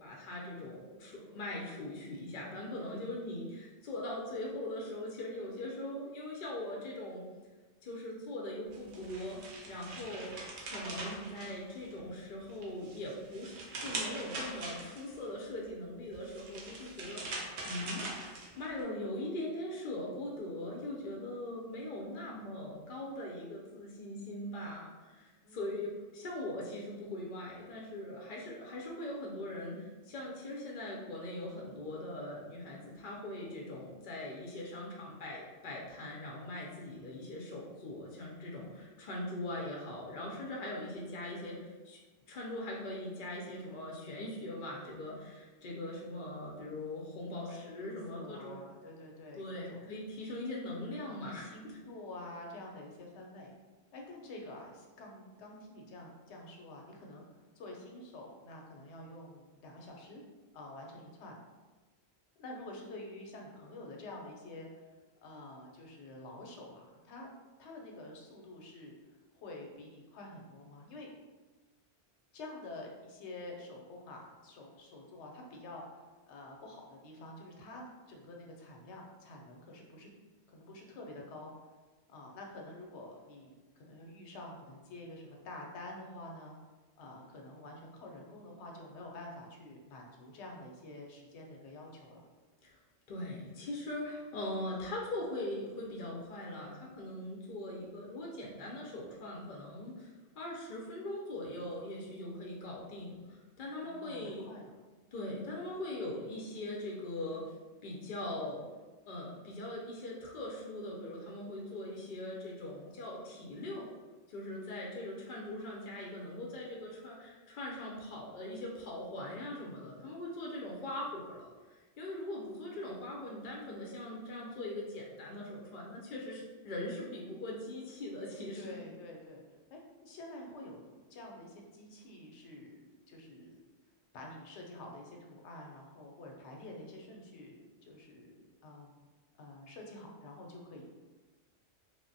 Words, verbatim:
把它这种出卖出去一下，但可能就是你做到最后的时候，其实有些时候因为像我这种就是做的又不多，然后可能在这种时候也不是就没有那么出色的设计能力的时候，就是觉得，嗯，卖了有一点点舍不得，又觉得没有那么高的一个自信心吧。所以像我其实不会卖，但是还是还是会有很多人，像其实现在国内有很多的女孩子，她会这种在一些商场摆摆摊，然后卖自己的一些手作，像这种串珠啊也好，然后甚至还有一些加一些玄串珠还可以加一些什么玄学嘛，这个这个什么，比如红宝石什么各种，对对对，各对，可种以提升一些能量嘛。星座啊，这样的一些分类。哎，但这个啊，刚刚听你这样这样说啊，你可能作为新手，那可能要用两个小时啊、完成一串。那如果是对于像你朋友的这样的一些呃，就是老手啊，他他的那个速度是会比你快很多吗？因为这样的一些手工啊，手手作啊，它比较呃不好的地方就是它整个那个产量产能可是不是可能不是特别的高啊。那可能如果你可能遇上可能接一个什么大单的话呢，呃，可能完全靠人工的话就没有办法去满足这样的一些时间的一个要求了。对，其实，呃，他做会会比较快了，他可能做一个如果简单的手串，可能二十分钟左右，也许就可以搞定。但他们哦，也会快了。对，但他们会有一些这个比较呃，比较一些特殊的，比如他们会做一些这种叫提溜，就是在这个串珠上加一个能够在这个串串上跑的一些跑环呀什么的，他们会做这种花活儿了。因为如果不做这种花活，你单纯的像这样做一个简单的手串，那确实是人是比不过机器的，其实。对对对，哎，现在会有这样的一些机器是就是把你设计好的一些图案，然后或者排列的一些顺序，就是呃呃设计好，然后就可以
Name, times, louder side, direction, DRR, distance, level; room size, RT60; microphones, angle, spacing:
voice 1, 0.0-7.3 7.8-9.4 9.7-10.4 10.6-42.0 42.3-48.6 49.4-51.8 92.6-92.8 93.1-104.5 105.1-107.5 107.8-108.7 109.1-113.9 114.3-128.7, left 1 dB, 60° left, -3 dB, 0.5 m, -41 dB
sound 1, 8.7-12.1 12.5-15.2 16.1-18.8, right 2 dB, 80° right, 0.8 m, -42 dB
voice 2, 25.4-25.8 47.4-49.9 51.0-53.5 53.9-60.2 60.5-61.4 62.4-67.3 67.6-68.9 69.3-71.2 72.3-77.8 78.1-80.1 80.5-81.5 82.1-86.5 87.0-92.2 103.8-104.6 128.5-129.4 129.7-133.6 134.1-139.0 139.4-140.9, left 2 dB, 85° left, 0 dB, 0.9 m, -48 dB
3.1 x 2.1 x 2.6 m, 1.2 s
omnidirectional pair, 1.1 m